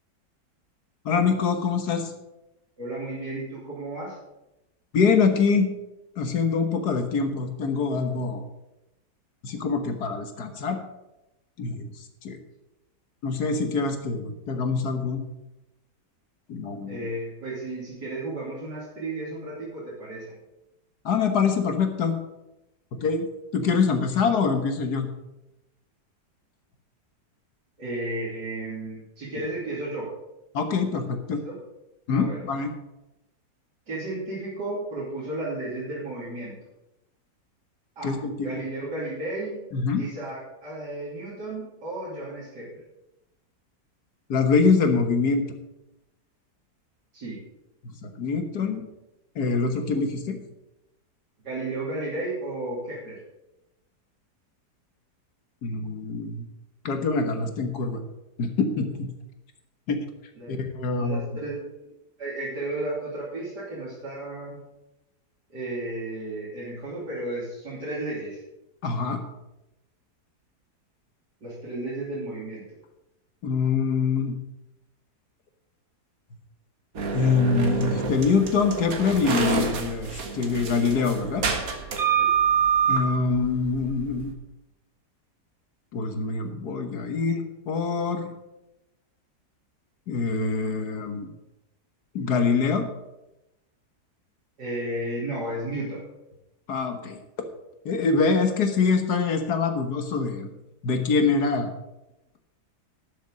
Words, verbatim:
Hola Nico, ¿cómo estás? Hola, muy bien. ¿Y tú cómo vas? Bien, aquí haciendo un poco de tiempo. Tengo algo así como que para descansar. Y este, no sé si quieras que, que hagamos algo. como- Eh, pues si, si quieres jugamos unas trivias un ratico, ¿te parece? Ah, me parece perfecto. Ok, ¿tú quieres empezar o empiezo yo? Eh, si quieres empiezo yo. Ok, perfecto. ¿Listo? Ah, ¿Mm? bueno. Vale. ¿Qué científico propuso las leyes del movimiento? ¿Qué es A. el tipo? Galileo Galilei, Ujú. Isaac eh, Newton o Johannes Kepler. Las leyes del movimiento. Sí. Isaac Newton. Eh, ¿El otro quién dijiste? Galileo Galilei o Kepler. Mm, creo que me ganaste en curva. Le- Eh, Las ah, tres. Ahí ahí te doy la otra pista que no está eh, en el coso, pero es- son tres leyes. ajá. Las tres leyes del movimiento. Mm, em, este, Newton, Kepler y este, Galileo, ¿verdad? Sí. Em, pues me voy a ir por em, Galileo. Eh, no, es Newton. Ah, ok. Eh, eh, ve, es que sí, estoy, estaba dudoso de, de quién era.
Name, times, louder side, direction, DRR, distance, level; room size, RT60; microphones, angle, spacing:
voice 1, 1.1-2.1 4.9-5.7 6.2-8.4 9.4-10.8 11.6-11.9 12.2-12.4 13.2-15.2 16.5-17.1 21.1-22.1 22.9-23.3 23.5-25.1 30.5-31.4 32.1-32.7 38.0-38.5 39.7-40.0 44.3-45.4 48.0-48.8 49.4-50.4 55.6-56.5 56.9-58.0 58.4-59.1 59.9-60.0 60.5-61.3 68.8-69.2 73.4-74.4 77.1-81.4 82.9-84.3 85.9-88.3 90.1-91.3 92.2-92.8 96.7-97.2 97.9-100.5 100.8-101.7, left 5 dB, 70° left, 6 dB, 1.8 m, -24 dB
voice 2, 2.8-4.2 16.9-20.4 23.7-23.8 27.8-30.1 31.4-31.6 32.1-32.4 33.9-36.5 38.0-39.5 40.0-42.8 47.1-47.4 51.4-53.2 60.4-60.6 61.0-61.6 62.2-64.6 65.5-68.4 71.4-72.6 82.2-82.3 94.6-96.0, right 2 dB, 90° right, -9 dB, 3.9 m, -33 dB
sound 1, 76.9-84.3, right 6 dB, 60° right, 1.8 m, -26 dB
11.5 x 6.9 x 6.5 m, 0.94 s
omnidirectional pair, 1.7 m